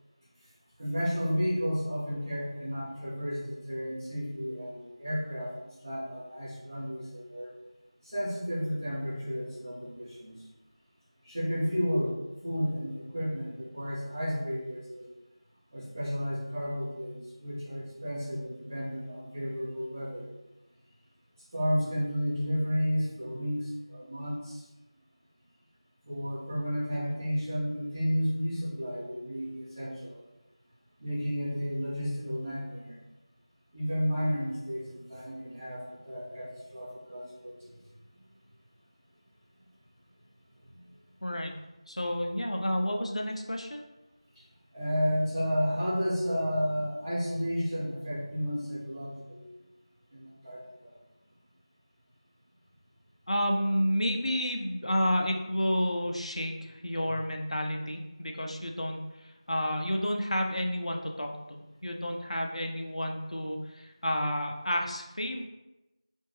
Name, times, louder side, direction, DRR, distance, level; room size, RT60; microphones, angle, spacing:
voice 1, 0.8-5.5 5.8-7.5 8.0-10.3 11.2-12.1 12.4-15.1 15.7-20.3 21.5-24.6 26.0-30.2 31.0-33.0 33.7-37.7 40.8-40.9 44.3-44.4 44.7-49.5 50.1-50.9, equal, 30° right, -11 dB, 1.5 m, -32 dB
voice 2, 41.2-41.5 41.9-43.8 53.3-65.4, equal, 75° left, 2 dB, 0.6 m, -30 dB
3.5 x 2.6 x 3.1 m, 1.0 s
figure-of-eight pair, 175°, 3 cm